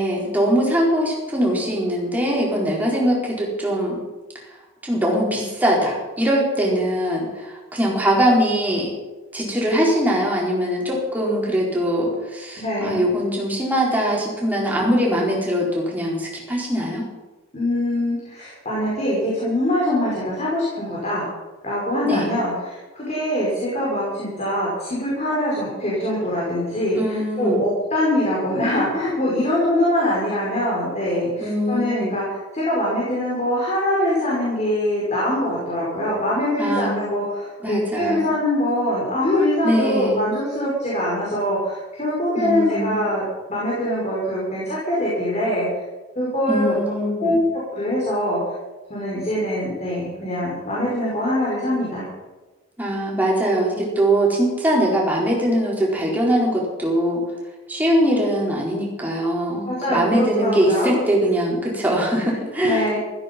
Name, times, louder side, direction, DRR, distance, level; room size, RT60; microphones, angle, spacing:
voice 1, 0.0-4.0 4.8-8.9 9.3-17.0 22.0-22.2 26.9-27.6 31.4-32.1 36.6-36.9 37.6-38.3 39.6-40.2 42.4-43.0 46.5-47.4 52.8-57.2 57.7-62.8, equal, 10° right, -4 dB, 4.7 m, -21 dB
voice 2, 12.6-13.0 17.5-21.3 21.6-27.0 27.4-32.2 32.5-43.2 43.5-45.7 46.2-46.7 47.2-48.4 48.9-52.0 59.7-60.9 62.6-63.0, left 1 dB, 35° left, -6 dB, 5.4 m, -23 dB
16.0 x 14.5 x 5.5 m, 1.2 s
head